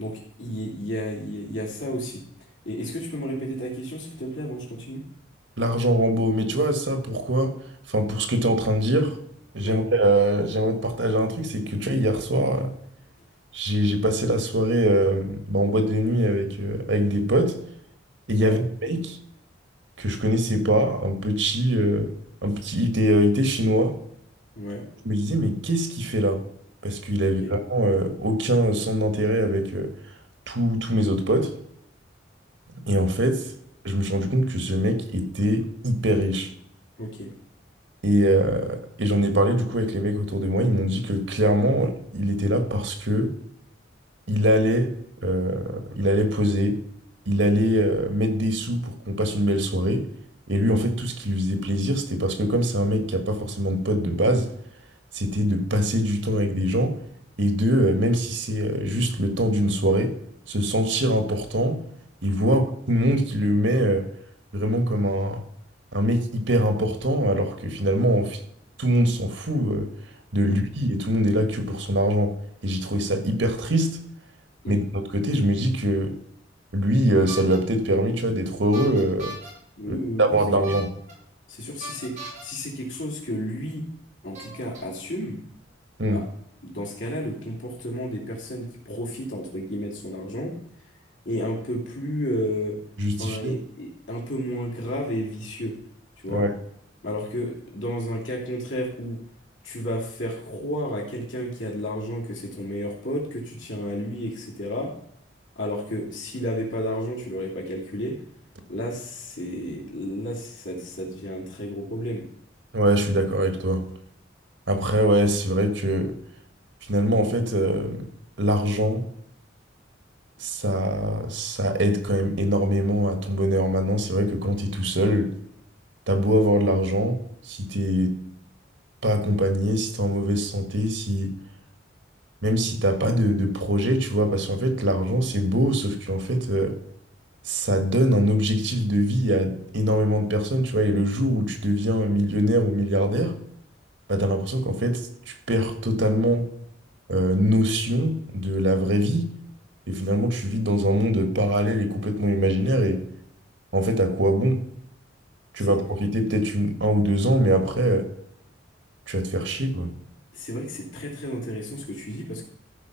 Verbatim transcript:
Donc il y, a, il y a ça aussi. Et est-ce que tu peux me répéter ta question, s'il te plaît, avant que je continue? L'argent rend beau. Mais tu vois, ça, pourquoi? Enfin, pour ce que tu es en train de dire, Ouais. j'aimerais euh, j'aimerais te partager un truc. C'est que, tu vois, hier soir, euh, j'ai j'ai passé la soirée euh, bah, en boîte de nuit avec, euh, avec des potes. Et il y avait Ouais. un mec que je connaissais pas, un petit, euh, un petit, il était, euh, il était chinois. Ouais. Je me disais, mais qu'est-ce qu'il fait là? Parce qu'il avait Ok. vraiment euh, aucun centre d'intérêt avec euh, tous tous mes autres potes. Et en fait, je me suis rendu compte que ce mec était hyper riche. Ok. Et, euh, et j'en ai parlé du coup avec les mecs autour de moi. Ils m'ont dit que clairement, il était là parce que il allait, euh, il allait poser, il allait euh, mettre des sous pour qu'on passe une belle soirée. Et lui, en fait, tout ce qui lui faisait plaisir, c'était parce que comme c'est un mec qui n'a pas forcément de potes de base, c'était de passer du temps avec des gens et de, euh, même si c'est euh, juste le temps d'une soirée, se sentir important et voir beaucoup de monde qui le met euh, vraiment comme un, un mec hyper important, alors que finalement, en fi- tout le monde s'en fout euh, de lui et tout le monde est là que pour son argent. Et j'ai trouvé ça hyper triste, mais de l'autre côté, je me dis que lui, euh, ça lui a peut-être permis, tu vois, d'être heureux Oui, euh, oui, oui, d'avoir de c'est l'argent. c'est sûr, si c'est si c'est quelque chose que lui, en tout cas, assume, Hmm. bah, dans ce cas-là, le comportement des personnes qui profitent, entre guillemets, de son argent est un peu plus, euh, enfin, Justifié. est- est un peu moins grave et vicieux, tu vois. Ouais. Alors que dans un cas contraire où tu vas faire croire à quelqu'un qui a de l'argent que c'est ton meilleur pote, que tu tiens à lui, et cetera, alors que s'il n'avait pas d'argent, tu l'aurais pas calculé, là, c'est, là ça, ça devient un très gros problème. Ouais, je suis d'accord avec toi. Après, ouais, c'est vrai que finalement, en fait, euh, l'argent, ça, ça aide quand même énormément à ton bonheur. Maintenant, c'est vrai que quand tu es tout seul, t'as beau avoir de l'argent, si t'es pas accompagné, si t'es en mauvaise santé, si même si t'as pas de, de projet, tu vois, parce qu'en fait, l'argent, c'est beau, sauf qu'en fait, euh, ça donne un objectif de vie à énormément de personnes, tu vois, et le jour où tu deviens millionnaire ou milliardaire, bah, t'as l'impression qu'en fait, tu perds totalement euh, notion de la vraie vie, et finalement, tu vis dans un monde parallèle et complètement imaginaire, et en fait, à quoi bon? Tu vas profiter peut-être une, un ou deux ans, mais après, euh, tu vas te faire chier, quoi. C'est vrai que c'est très très intéressant ce que tu dis parce que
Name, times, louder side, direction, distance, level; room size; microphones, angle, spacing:
voice 1, 0.0-2.2 2.6-5.0 9.6-9.8 18.4-18.6 24.5-24.9 27.4-27.6 37.0-37.3 62.4-62.6 70.4-70.6 74.6-74.8 79.8-80.4 80.7-80.8 81.5-83.9 84.2-85.4 86.1-86.2 86.6-90.6 91.2-92.8 93.2-95.8 96.2-96.4 97.0-99.2 99.6-105.0 105.5-108.2 108.7-112.3 155.6-155.7 160.3-162.4, equal, 80° left, 2.8 m, -32 dB
voice 2, 5.6-7.6 7.9-9.2 9.5-12.7 13.5-17.6 18.3-19.2 20.0-22.1 22.4-24.0 25.0-26.5 26.8-29.9 30.5-31.5 32.9-33.5 33.8-36.5 38.0-43.3 44.3-44.9 45.2-46.8 47.2-50.1 50.5-54.5 55.1-57.0 57.4-60.2 60.5-61.8 62.2-64.1 64.5-65.4 65.9-68.4 68.8-69.9 70.3-74.0 74.7-76.2 76.7-79.4 79.9-81.0 86.0-86.2 93.0-93.5 96.3-96.5 112.7-113.9 114.7-116.1 116.9-118.1 118.4-119.0 120.4-125.3 126.1-127.2 127.4-128.2 129.0-131.4 132.4-136.8 137.4-143.3 144.1-146.5 147.1-149.3 149.9-153.0 153.7-154.6 155.5-158.1 159.1-159.9, equal, 80° right, 1.6 m, -23 dB
Small Squeeze Bulb Horn, 77.3-77.6 78.7-79.5 80.6-81.1 81.8-82.4 83.5-83.6 84.3-84.8, right 2 dB, 40° right, 4.6 m, -37 dB
14.0 x 5.0 x 5.8 m
head